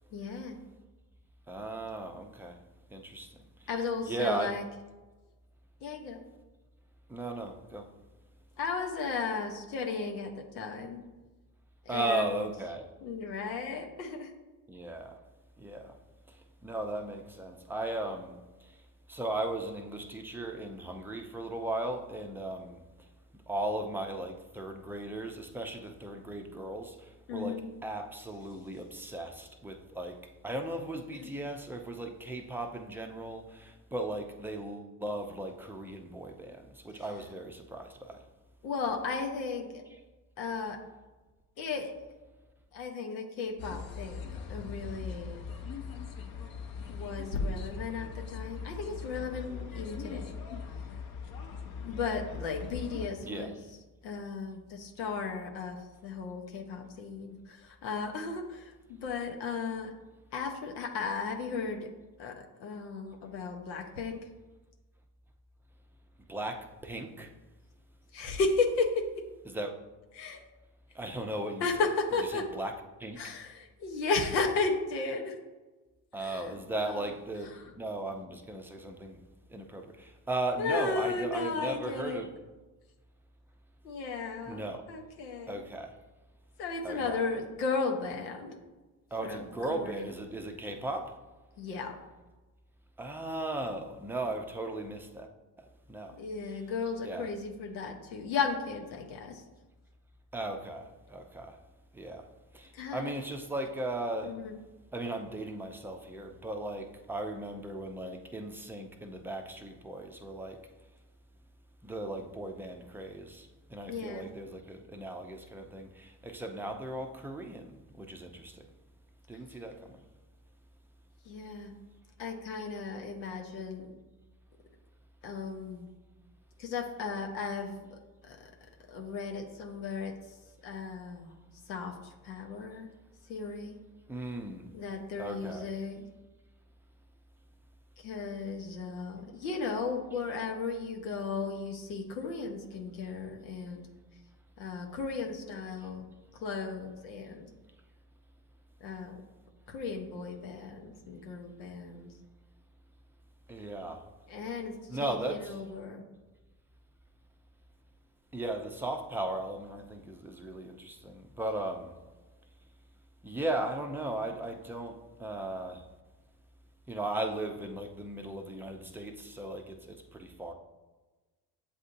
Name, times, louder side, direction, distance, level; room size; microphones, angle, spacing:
voice 1, 0.1-0.6 3.7-4.6 5.8-6.2 8.6-11.0 11.9-12.4 13.0-14.3 27.3-27.7 31.1-31.3 38.6-39.8 40.4-40.8 41.6-41.9 42.7-45.5 46.9-50.3 51.8-53.5 54.0-55.8 56.0-59.9 60.3-61.9 62.2-64.2 68.1-69.0 70.1-70.4 71.6-72.5 73.2-75.4 76.2-77.1 77.5-77.6 80.6-82.2 83.8-85.6 86.6-88.6 89.2-89.4 89.7-90.0 91.6-92.0 96.2-99.4 102.7-103.1 104.2-104.6 113.9-114.3 121.3-121.7 122.2-123.9 125.2-125.9 126.6-127.8 128.2-128.4 128.9-130.1 130.6-131.4 131.7-131.9 132.2-132.9 133.3-133.8 134.7-136.0 138.0-143.8 144.6-146.1 146.4-147.4 148.8-149.2 149.7-152.1 154.3-154.7 155.0-156.0, left 4 dB, 90° left, 0.8 m, -35 dB
voice 2, 1.5-2.6 2.9-3.4 4.1-4.6 7.1-7.9 11.9-12.9 14.7-15.2 15.6-15.9 16.3-16.4 16.6-18.4 19.1-22.8 23.5-30.2 30.4-38.2 53.2-53.6 66.3-67.3 69.5-69.7 70.9-71.7 72.3-72.7 73.0-73.2 76.1-79.2 79.5-82.3 84.5-84.8 85.5-85.9 86.8-87.2 89.1-91.1 93.0-95.3 95.9-96.2 97.0-97.3 100.3-101.6 101.9-102.2 102.5-104.4 104.9-110.6 111.8-118.7 119.3-120.0 134.1-134.7 135.2-135.7 153.5-154.0 154.9-155.6 158.3-161.9 163.2-165.8 166.9-170.5, right 1 dB, 5° right, 0.5 m, -37 dB
sound 1, 43.6-53.1, left 6 dB, 45° left, 0.7 m, -41 dB
7.7 x 2.7 x 2.6 m
hypercardioid pair, 60°, 50 cm